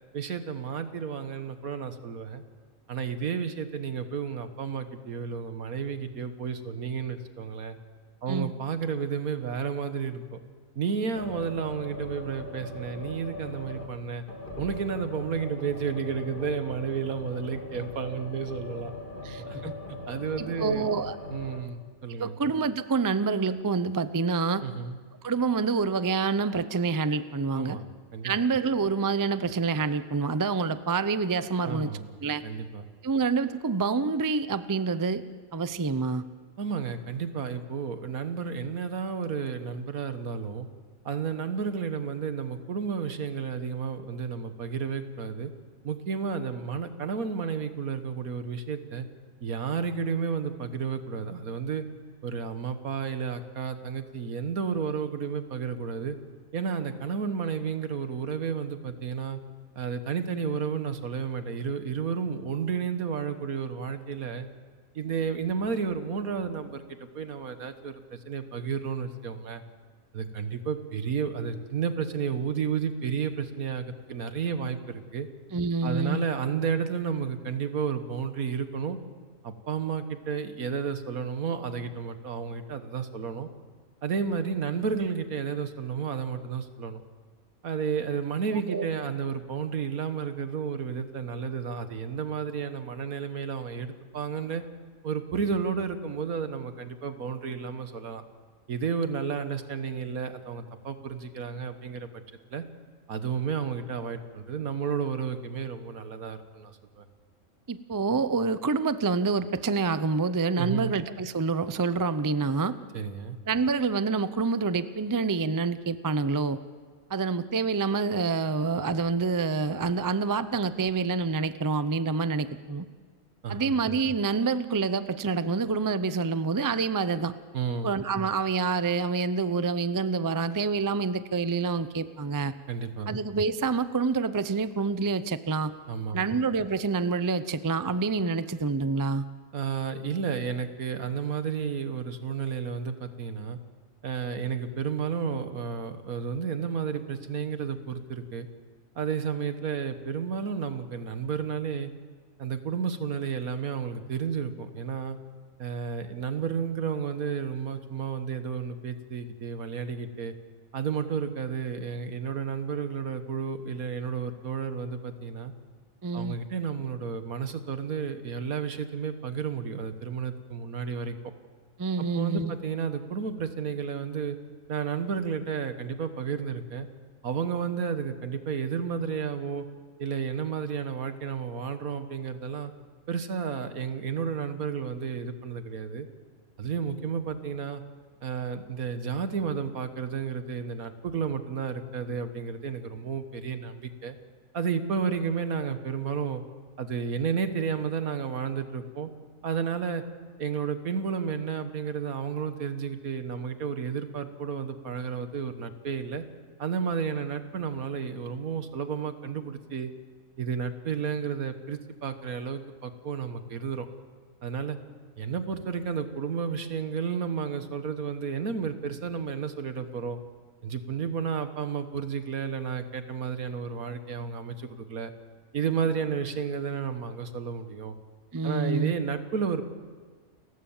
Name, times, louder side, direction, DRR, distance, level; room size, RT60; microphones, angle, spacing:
voice 1, 0.1-2.4 2.9-7.8 8.2-10.4 10.8-14.2 14.6-18.9 19.4-19.7 20.1-20.9 21.3-22.4 24.6-25.0 27.5-27.8 28.1-28.3 31.6-32.2 32.4-32.8 36.6-40.7 41.1-45.5 45.8-49.1 49.4-51.8 52.2-56.2 56.5-59.4 59.8-64.5 65.0-66.8 67.1-69.6 70.1-75.3 75.8-79.0 79.4-83.5 84.0-87.0 87.6-94.6 95.0-98.2 98.7-102.1 102.5-102.6 103.1-107.1 110.6-110.9 112.9-113.4 123.4-123.7 127.5-127.9 132.7-133.1 135.9-136.4 139.5-143.6 144.0-148.5 149.0-151.9 152.4-155.2 155.6-160.3 160.7-165.5 166.1-171.3 172.0-174.4 174.7-176.9 177.2-179.7 180.0-182.7 183.1-186.1 186.6-187.8 188.2-194.2 194.5-196.4 196.8-199.1 199.4-200.0 200.4-206.2 206.6-209.9 210.4-213.9 214.4-214.8 215.2-220.2 220.6-225.1 225.5-228.0 228.4-229.6, right 6 dB, 85° right, 9 dB, 1.8 m, -32 dB
sound 1, 11.1-14.0 14.3-21.6, left 2 dB, 35° left, 2.6 m, -40 dB
voice 2, 19.2-19.7 20.4-21.1 22.2-24.7 25.2-27.8 28.2-31.9 32.2-32.4 33.0-35.2 35.5-36.2 75.5-76.2 88.5-88.9 107.7-112.8 113.5-116.6 117.1-122.9 123.5-127.3 127.8-132.5 133.1-135.7 136.1-139.2 166.0-166.4 171.8-172.5 228.3-228.9, right 4 dB, 30° right, 13 dB, 0.3 m, -27 dB
29.5 x 15.0 x 7.2 m, 1.6 s
omnidirectional pair, 1.5 m